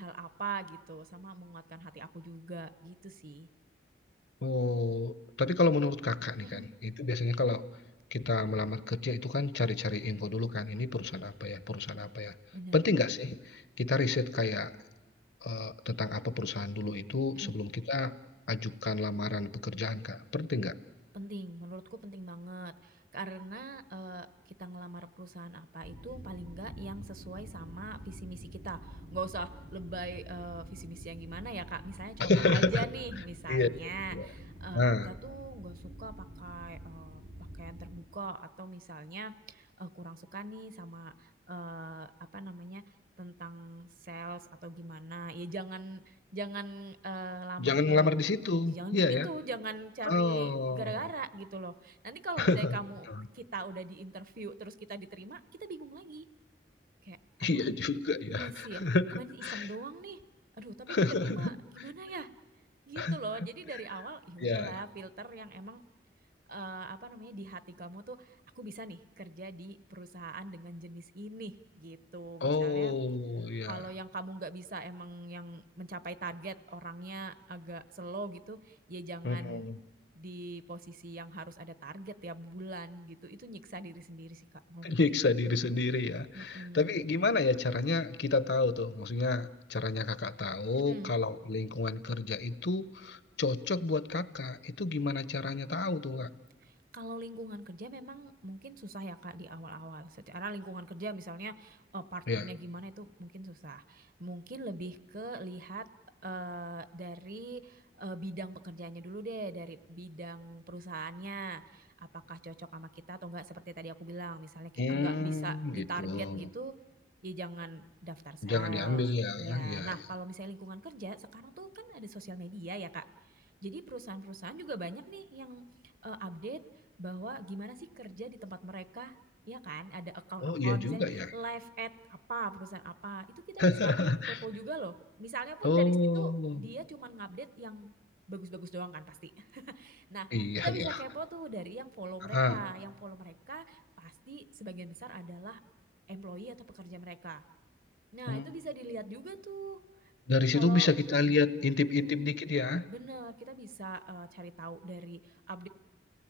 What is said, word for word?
hal apa gitu, sama menguatkan hati aku juga, gitu sih. Oh, tapi kalau menurut Kakak nih kan, itu biasanya kalau kita melamar kerja itu kan cari-cari info dulu kan, ini perusahaan apa ya perusahaan apa ya. Bener. Penting nggak sih kita riset kayak, eee, tentang apa perusahaan dulu itu Mhm. sebelum kita ajukan lamaran pekerjaan, Kak, penting nggak? Penting, menurutku penting banget. Karena eh, kita ngelamar perusahaan apa itu paling nggak yang sesuai sama visi misi kita. Nggak usah lebay eh, visi misi yang gimana ya Kak. Misalnya contoh aja nih, Iya misalnya iya. eh, Nah, kita tuh nggak suka pakai eh, pakaian terbuka atau misalnya eh, kurang suka nih sama eh, apa namanya tentang sales atau gimana. Ya jangan jangan eh, lamar jangan di ngelamar di situ, jangan di iya ya? situ, jangan cari Oh, gara-gara gitu loh. Nanti kalau misalnya kamu kita udah di interview terus kita diterima, kita bingung lagi. Kayak, aduh iya juga ya. iya sih ya, apa ini iseng doang nih. Aduh, tapi diterima gimana ya? Gitu loh. Jadi dari awal ya udahlah Iya, filter yang emang eh, apa namanya di hati kamu tuh aku bisa nih kerja di perusahaan dengan jenis ini gitu. Misalnya oh, kalau iya. yang kamu nggak bisa emang yang mencapai target orangnya agak slow gitu, ya jangan Mhm. di posisi yang harus ada target tiap bulan gitu. Itu nyiksa diri sendiri sih Kak menurutku. Nyiksa diri sendiri ya. Mm-mm. Tapi gimana ya caranya kita tahu tuh, maksudnya caranya Kakak tahu Mm-mm. kalau lingkungan kerja itu cocok buat Kakak, itu gimana caranya tahu tuh, Kak? Kalau lingkungan kerja memang mungkin susah ya Kak di awal-awal. Secara lingkungan kerja misalnya eh, Iya, partnernya gimana itu mungkin susah. Mungkin lebih ke lihat eh, dari eh, bidang pekerjaannya dulu deh, dari bidang perusahaannya. Apakah cocok sama kita atau enggak seperti tadi aku bilang. Misalnya kita nggak bisa mmm, gitu. ditarget gitu, ya jangan daftar Jangan diambil sales. ya, Ya, iya nah iya. kalau misalnya lingkungan kerja sekarang tuh kan ada sosial media ya Kak. Jadi perusahaan-perusahaan juga banyak nih yang eh, update bahwa gimana sih kerja di tempat mereka, ya kan? Ada Oh, iya account-account juga misalnya ya? live at apa, perusahaan apa, itu kita bisa kepo juga loh. Misalnya pun dari situ Oh, dia cuma ngupdate yang bagus-bagus doang kan pasti. Nah, iya kita iya. bisa kepo tuh dari yang follow mereka. Heeh. Yang follow mereka pasti sebagian besar adalah employee atau pekerja mereka. Nah, itu bisa Mmm, dilihat juga tuh. dari situ bisa Kalau kita lihat intip-intip dikit ya? bener, kita bisa eh, cari tahu dari update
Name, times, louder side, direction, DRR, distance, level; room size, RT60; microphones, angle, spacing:
voice 1, 0.0-3.5 6.4-6.7 12.5-12.8 17.4-17.5 21.1-24.3 24.6-37.2 37.6-42.1 42.3-42.8 43.2-48.1 48.6-53.1 53.3-56.3 57.0-57.6 58.3-58.8 59.1-60.2 60.5-62.3 62.9-65.8 66.5-72.9 73.6-79.6 80.1-85.0 86.3-87.0 90.9-91.1 96.6-105.9 106.2-116.7 117.2-119.0 119.4-123.0 123.4-126.6 127.0-129.2 129.4-131.0 131.3-133.9 134.3-137.9 138.3-140.3 140.6-145.6 146.1-147.4 148.1-149.8 150.5-150.9 151.6-152.3 152.9-155.7, right 2 dB, 50° right, 14 dB, 0.8 m, -42 dB
voice 2, 4.4-7.6 8.1-12.3 12.7-14.7 15.4-18.1 18.5-20.7 32.2-32.8 33.5-33.7 34.1-34.2 34.7-35.1 47.6-49.3 50.0-50.9 52.4-52.8 57.4-59.7 60.9-61.5 63.0-63.2 64.4-64.7 72.4-73.8 79.2-79.8 84.8-96.3 102.3-102.4 114.8-116.4 118.4-119.9 130.4-131.3 133.6-134.4 135.6-136.6 140.3-141.0 142.3-142.6 148.3-148.5 150.3-152.9, left 3 dB, 80° left, 15 dB, 0.8 m, -30 dB
sound 1, 25.8-38.0, equal, 80° right, 6.0 m, -48 dB
30.0 x 18.0 x 8.7 m, 1.3 s
head